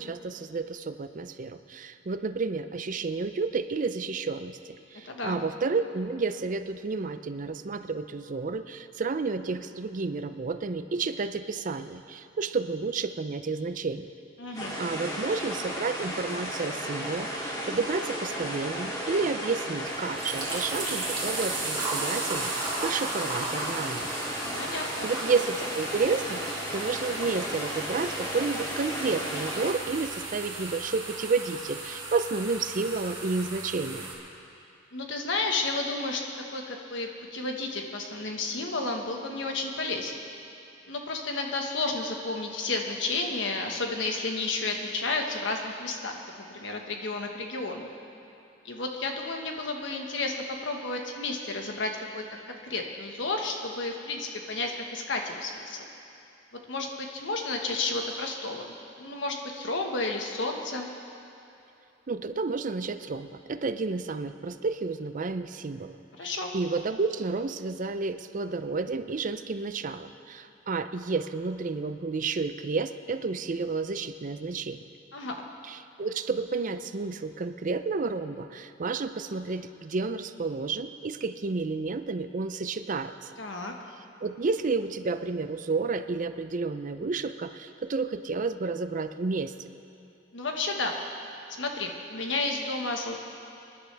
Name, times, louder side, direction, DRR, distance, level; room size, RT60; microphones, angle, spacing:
voice 1, 0.0-4.6 4.9-14.1 14.8-24.1 25.0-34.1 62.1-65.9 66.2-74.8 75.6-83.3 84.2-89.5, right 4 dB, 45° right, 10 dB, 0.5 m, -31 dB
voice 2, 5.0-5.4 14.4-14.8 24.5-25.1 34.9-40.2 40.9-47.9 48.6-55.8 56.7-60.9 66.2-66.5 75.1-75.4 83.4-83.7 90.3-90.9 91.6-93.2, left 3 dB, 75° left, 2 dB, 1.4 m, -32 dB
sound 1, 14.5-29.7, equal, 20° left, 2.5 m, -34 dB
sound 2, 19.9-34.1, right 3 dB, 25° right, 2.7 m, -36 dB
26.5 x 11.0 x 3.4 m, 2.7 s
head